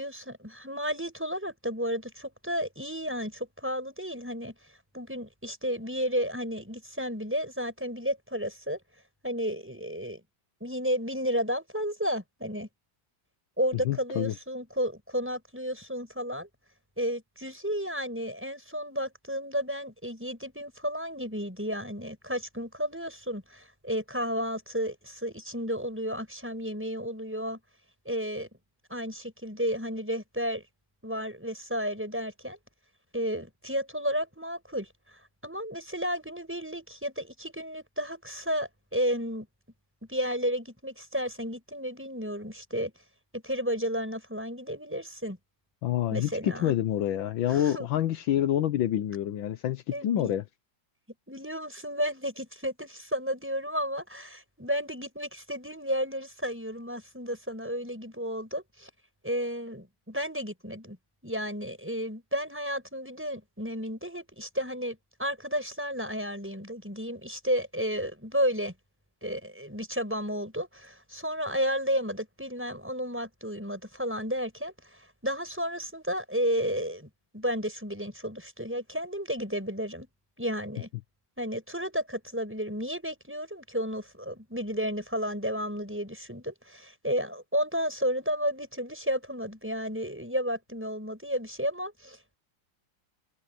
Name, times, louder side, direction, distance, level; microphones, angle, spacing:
voice 1, 0.0-4.5 4.9-8.8 9.2-10.2 10.6-12.7 13.6-16.5 17.0-27.6 28.0-28.5 28.9-30.6 31.0-32.6 33.1-34.9 35.4-39.5 40.1-42.9 43.3-45.4 46.1-46.7 47.5-47.9 49.9-50.3 51.3-58.9 59.2-61.0 61.2-68.7 69.2-80.1 80.4-80.9 81.4-92.4, equal, 5° right, 6.5 m, -32 dB
voice 2, 13.8-14.3 45.8-50.4, left 11 dB, 75° left, 1.6 m, -27 dB
omnidirectional pair, 2.2 m